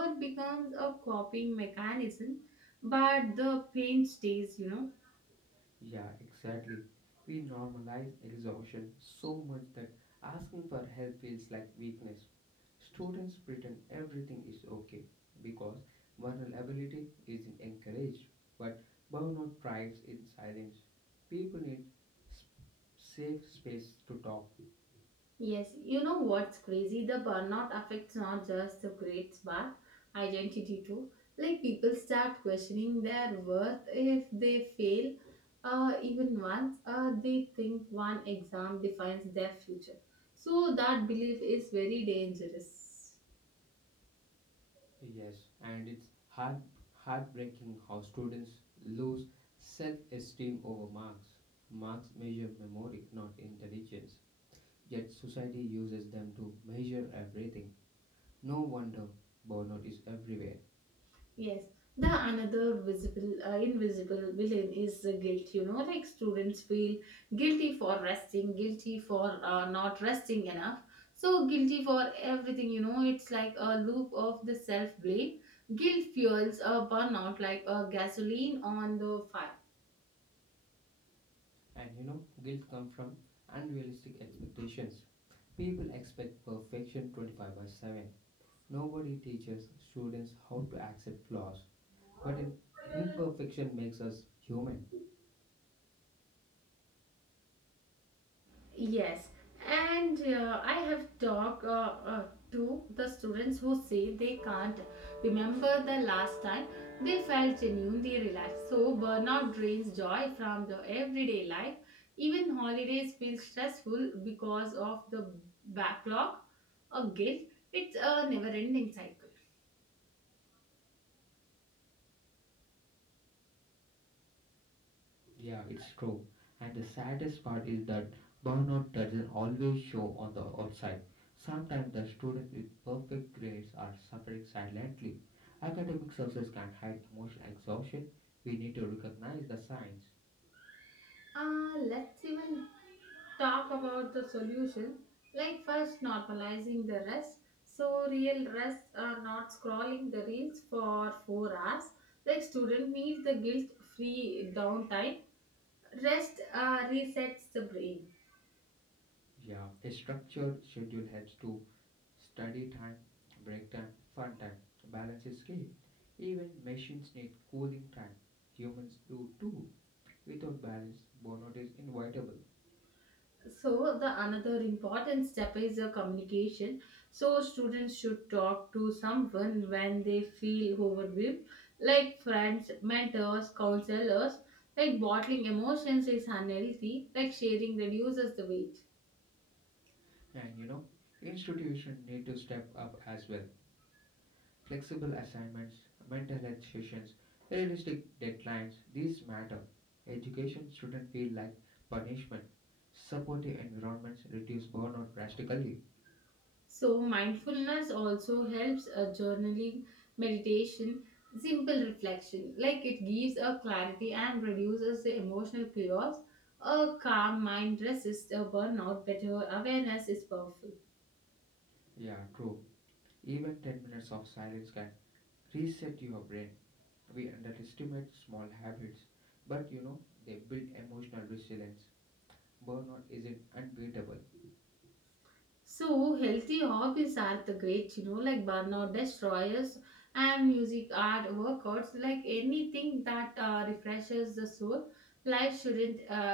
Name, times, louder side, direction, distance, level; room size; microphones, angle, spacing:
voice 1, 0.0-2.4 2.8-4.9 25.4-31.0 31.4-35.3 35.6-39.9 40.5-42.6 61.4-61.6 62.0-79.5 92.1-92.5 92.8-93.2 94.9-95.0 98.7-116.4 116.9-117.4 117.7-119.1 140.5-145.0 145.3-147.3 147.8-151.9 152.3-153.6 154.0-155.2 155.9-158.0 173.6-188.7 206.7-211.0 211.3-216.2 216.6-220.7 235.7-246.3, right 2 dB, 75° right, 0.6 m, -34 dB
voice 2, 5.8-6.8 7.3-9.8 10.2-12.2 12.8-15.0 15.3-15.8 16.2-18.2 18.6-18.7 19.1-20.7 21.3-21.8 22.3-22.4 23.0-24.7 45.0-46.0 46.3-46.7 46.9-49.2 49.6-51.4 51.7-54.2 54.9-57.7 58.4-59.1 59.4-60.5 81.7-83.2 83.5-84.1 84.6-85.0 85.3-88.1 88.7-91.6 92.2-92.5 92.9-94.8 125.3-138.1 138.4-140.0 159.4-161.6 162.2-163.0 163.4-164.5 164.8-165.7 166.2-167.3 167.5-168.1 168.6-169.7 170.3-172.3 190.1-190.8 191.2-193.4 194.7-199.6 200.1-202.4 202.9-205.8 222.0-222.6 223.2-224.9 225.5-226.5 227.1-231.9 232.6-234.5, equal, 25° right, 0.9 m, -43 dB
sound 1, 104.4-110.2, left 1 dB, 55° right, 1.3 m, -46 dB
3.7 x 2.2 x 2.7 m
head